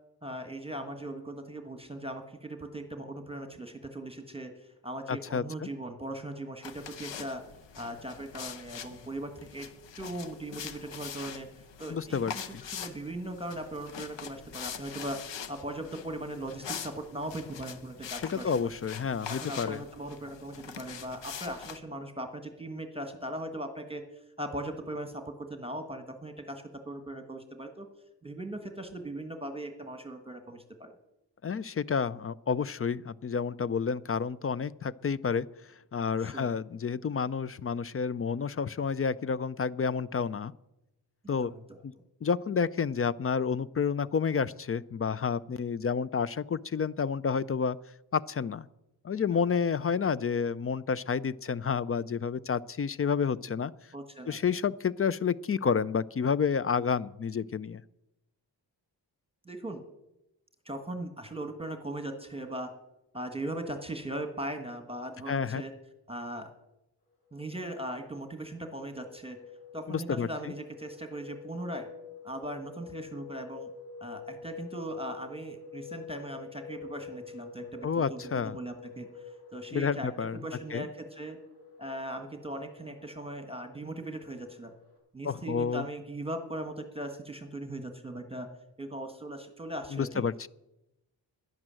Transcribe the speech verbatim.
আ এই যে আমার যে অভিজ্ঞতা থেকে বলছিলাম যে আমার ক্রিকেটের প্রতি একটা অনুপ্রেরণা ছিল সেটা চলে এসেছে। আমার যে আচ্ছা, অন্য আচ্ছা। জীবন, পড়াশোনার জীবন সেটার প্রতি একটা আ চাপের কারণে এবং পরিবার থেকে একটু ডিমোটিভেটেড হওয়ার কারণে। তো বুঝতে এই পারছি। মুহূর্তে সময় বিভিন্ন কারণে আপনার অনুপ্রেরণা কমে আসতে পারে। আপনি হয়তোবা আ পর্যাপ্ত পরিমাণে লজিস্টিক সাপোর্ট নাও পেতে পারেন কোন একটা কাজ সেটা তো করার জন্য। অবশ্যই। হ্যাঁ, হইতে আপনার পারে। হয়তোবা অনুপ্রেরণা কমে যেতে পারে বা আপনার আশেপাশের মানুষ বা আপনার যে টিমমেটরা আছে তারা হয়তোবা আপনাকে আ পর্যাপ্ত পরিমাণে সাপোর্ট করতে নাও পারে। তখন একটা কাজ করতে আপনার অনুপ্রেরণা কমে যেতে পারে। তো বিভিন্ন ক্ষেত্রে আসলে বিভিন্নভাবেই একটা মানুষের অনুপ্রেরণা কমে যেতে পারে। অ্যা সেটা আ অবশ্যই আপনি যেমনটা বললেন কারণ তো অনেক থাকতেই পারে। আর হা অবশ্যই। যেহেতু মানুষ, মানুষের মনও সবসময় যে একই রকম থাকবে এমনটাও না। তো একদম, একদম, য একদম। যখন দেখেন যে আপনার অনুপ্রেরণা কমে আসছে বা আপনি যেমনটা আশা করছিলেন তেমনটা হয়তোবা পাচ্ছেন না। ওই যে মনে হয় না যে মনটা সায় দিচ্ছে না বা যেভাবে চাচ্ছি সেভাবে হচ্ছে না। হচ্ছে তো না। সেইসব ক্ষেত্রে আসলে কি করেন বা কিভাবে আগান নিজেকে নিয়ে? দেখুন, যখন আসলে অনুপ্রেরণা কমে যাচ্ছে বা আ যেভাবে চাচ্ছি সেভাবে পাই না বা ধরুন হ্যাঁ, হচ্ছে হ্যাঁ। আ নিজের আ একটু মোটিভেশনটা কমে যাচ্ছে। তখন কিন্তু বুঝতে আসলে আমি পারছি। নিজেকে চেষ্টা করি যে পুনরায় আবার নতুন থেকে শুরু করা এবং আ একটা কিন্তু আ আমি রিসেন্ট টাইমে আমি চাকরির প্রিপারেশন নিচ্ছিলাম। তো একটা ও ব্যক্তিগত আচ্ছা। অভিজ্ঞতা বলি আপনাকে। তো সেই বিরাট চাকরির ব্যাপার। প্রিপারেশন ওকে। নেয়ার ক্ষেত্রে আ আমি কিন্তু অনেকখানি একটা সময় আ ডিমোটিভেটেড হয়ে যাচ্ছিলাম। নিজ থেকে কিন্তু ওহহো! আমি গিভ আপ করার মতো একটা সিচুয়েশন তৈরি হয়ে যাচ্ছিল বা একটা এরকম অবস্থা চলে আস চলে আসছিল বুঝতে ঠিক পারছি।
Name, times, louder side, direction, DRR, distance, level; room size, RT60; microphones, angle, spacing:
voice 1, 0.2-7.4 7.8-9.7 10.0-11.5 11.8-12.4 12.7-18.7 19.3-27.9 28.2-30.9 36.2-36.5 41.4-41.6 41.9-42.0 49.3-49.4 53.9-54.4 59.4-59.8 60.6-62.7 63.1-65.7 66.1-66.5 67.3-69.4 69.7-71.9 72.2-73.7 74.0-80.1 80.4-81.4 81.8-84.7 85.1-88.5 88.8-90.1, right 1 dB, 15° right, 6 dB, 1.5 m, -39 dB
voice 2, 5.1-5.7 11.9-12.6 18.3-19.8 31.4-40.5 41.3-41.5 41.8-41.9 42.2-47.8 48.1-48.7 49.0-53.7 54.3-57.8 65.3-65.6 69.9-70.5 77.8-78.6 79.7-80.4 80.7-80.9 85.2-85.8 89.9-90.5, left 6 dB, 35° left, 19 dB, 0.4 m, -30 dB
sound 1, 6.6-21.8, left 7 dB, 80° left, 1.1 m, -43 dB
sound 2, 67.2-85.0, left 5 dB, 65° left, 5.2 m, -48 dB
11.0 x 11.0 x 7.7 m, 0.91 s
cardioid pair, 70°, 43 cm